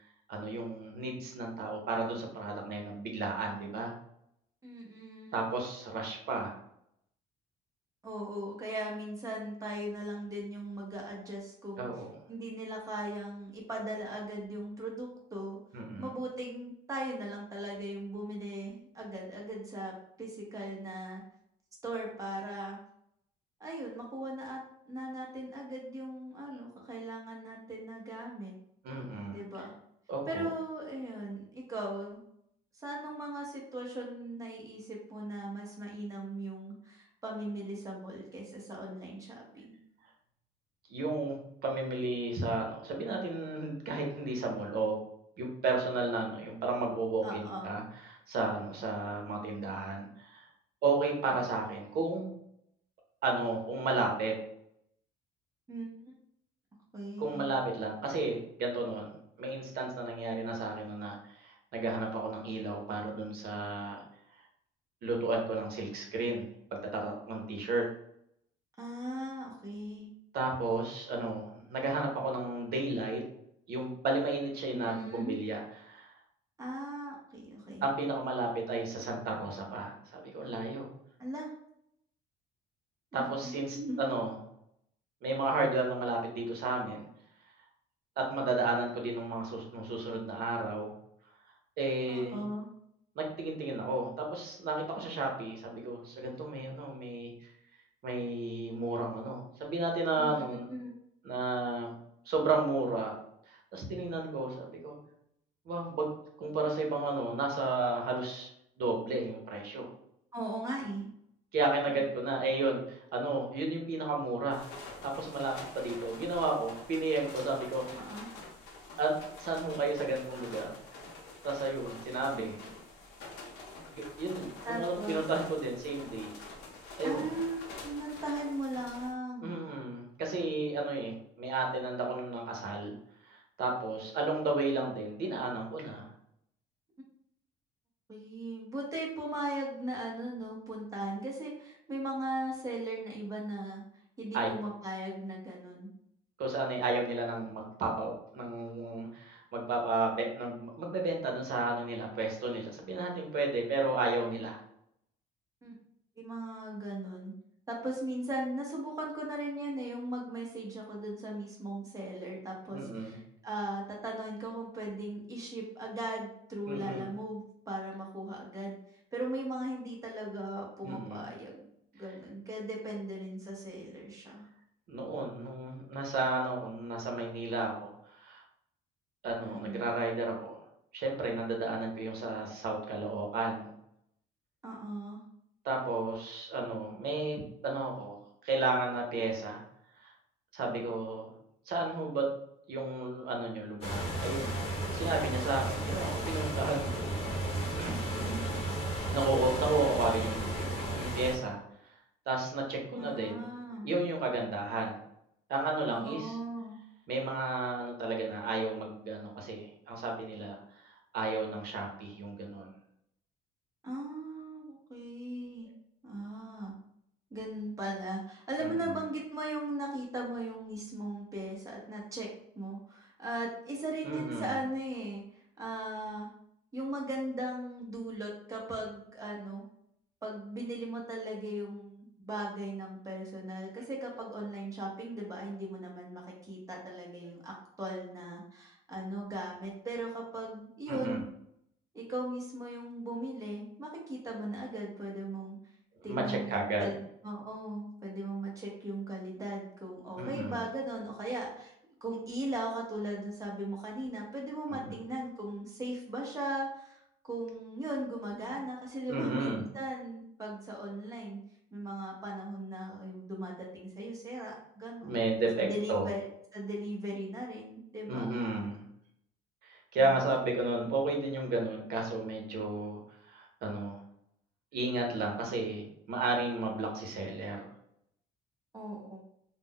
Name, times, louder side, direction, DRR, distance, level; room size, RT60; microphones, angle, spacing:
voice 1, 0.3-3.9 5.3-6.6 11.8-12.1 15.7-16.1 26.5-26.6 28.8-29.4 30.1-30.5 40.9-45.0 45.4-50.5 50.8-52.3 53.2-54.4 57.2-64.0 65.0-66.5 66.7-67.8 70.3-73.2 73.7-76.1 77.8-80.9 83.1-84.4 85.2-87.1 88.2-90.9 91.8-92.4 93.2-97.5 98.0-100.7 101.2-101.9 102.3-103.1 103.5-105.0 105.7-106.1 106.4-108.5 108.8-109.9 111.5-114.7 115.0-118.1 119.0-120.7 121.4-122.6 123.9-126.3 127.0-127.3 129.4-132.9 133.3-136.1 144.3-144.5 146.4-154.6 162.7-163.2 166.7-167.0 170.8-171.3 174.9-177.9 178.2-178.4 179.2-180.6 180.9-183.7 185.6-188.2 188.4-189.6 190.0-190.1 190.5-191.3 191.7-192.3 192.7-194.6 194.9-197.1 197.4-198.0 199.1-200.5 200.9-201.6 202.3-203.4 203.8-205.0 205.5-206.4 207.1-210.6 211.1-212.7 218.6-218.7 224.0-224.5 240.9-241.2 246.0-247.0 250.2-250.6 254.7-254.9 259.1-259.6 265.0-266.1 268.1-268.8 269.6-273.0 273.3-274.0 274.7-277.7, right 3 dB, 65° right, 2 dB, 0.8 m, -33 dB
voice 2, 4.6-5.3 8.0-11.9 12.3-15.6 16.0-21.2 21.8-22.8 23.6-28.5 29.3-29.7 30.3-32.2 32.8-39.8 47.2-47.8 55.7-56.1 56.9-57.5 68.8-70.1 74.7-75.4 76.6-77.8 81.2-81.5 83.1-84.1 92.1-92.7 100.2-101.0 110.3-111.1 111.9-112.0 117.9-118.3 122.4-122.7 124.6-125.2 127.0-129.5 138.1-143.8 144.2-145.9 155.6-155.7 156.2-157.3 157.7-168.8 169.1-171.7 172.0-174.4 179.4-179.8 184.6-185.2 197.8-198.5 202.9-203.9 205.9-206.8 213.8-215.7 216.0-216.7 217.3-222.3 222.6-226.3 226.7-229.6 230.2-241.3 241.9-245.6 246.0-247.0 247.2-251.7 252.0-261.4 261.7-266.2 266.5-268.3 270.1-270.2 278.7-279.2, right 1 dB, 20° right, -1 dB, 0.8 m, -39 dB
sound 1, 114.5-129.1, left 2 dB, 90° left, 0.7 m, -47 dB
sound 2, 193.8-201.4, right 1 dB, 35° left, 0.9 m, -34 dB
2.5 x 2.1 x 3.6 m, 0.71 s
cardioid pair, 110°, 17 cm